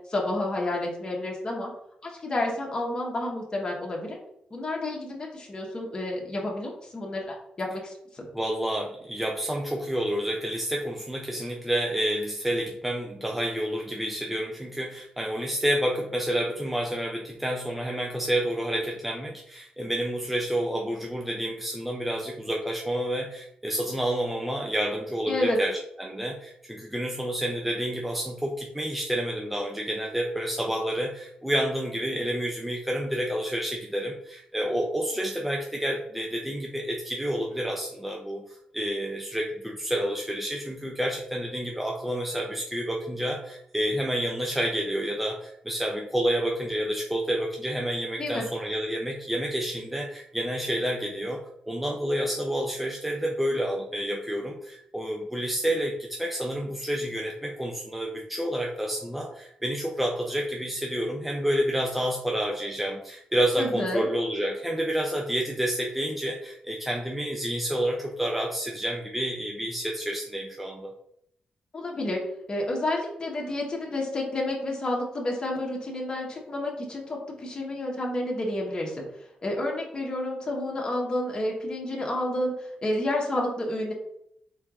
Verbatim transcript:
Sabahı hayal etmeyebilirsin ama aç gidersen alman daha muhtemel olabilir. Bunlarla ilgili ne düşünüyorsun? Eee, yapabilir misin bunları? Yapmak ister misin? Valla yapsam çok iyi olur. Özellikle liste konusunda kesinlikle, eee, listeyle gitmem daha iyi olur gibi hissediyorum. Çünkü, hani, o listeye bakıp mesela bütün malzemeler bittikten sonra hemen kasaya doğru hareketlenmek, eee, benim bu süreçte o abur cubur dediğim kısımdan birazcık uzaklaşmama ve, eee, satın almamama yardımcı olabilir Evet. gerçekten de. Çünkü günün sonu senin de dediğin gibi aslında tok gitmeyi hiç denemedim daha önce. Genelde hep böyle sabahları uyandığım gibi elimi yüzümü yıkarım, direkt alışverişe giderim. Eee, o o süreçte belki de gel de dediğin gibi etkiliyor olabilir aslında bu, eee, sürekli dürtüsel alışverişi. Çünkü gerçekten dediğin gibi aklıma mesela bisküvi bakınca, eee, hemen yanına çay geliyor ya da mesela bir kolaya bakınca ya da çikolataya bakınca hemen Değil yemekten mi? sonra ya da yemek yemek eşliğinde yenen şeyler geliyor. Ondan dolayı aslında bu alışverişleri de böyle al eee, yapıyorum. Ooo, bu listeyle gitmek sanırım bu süreci yönetmek konusunda ve bütçe olarak da aslında beni çok rahatlatacak gibi hissediyorum. Hem böyle biraz daha az para harcayacağım, biraz Hı daha hı. kontrollü olacak hem de biraz daha diyeti destekleyince, eee, kendimi zihinsel olarak çok daha rahat hissedeceğim gibi, iii, bir hissiyat içerisindeyim şu anda. Olabilir. Eee, özellikle de diyetini desteklemek ve sağlıklı beslenme rutininden çıkmamak için toplu pişirme yöntemlerini deneyebilirsin. Eee, örnek veriyorum, tavuğunu aldın, eee, pirincini aldın, eee, diğer sağlıklı öğünleri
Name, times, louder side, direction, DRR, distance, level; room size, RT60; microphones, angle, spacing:
voice 1, 0.1-1.7 2.0-4.2 4.5-8.3 25.3-25.6 48.2-48.4 63.6-64.1 71.7-72.2 72.5-79.0 79.4-83.9, left 1 dB, 35° left, -2 dB, 1.1 m, -30 dB
voice 2, 8.3-38.4 38.7-70.9, equal, 5° right, 0 dB, 0.5 m, -29 dB
4.3 x 4.0 x 2.4 m, 0.74 s
cardioid pair, 90°, 3 cm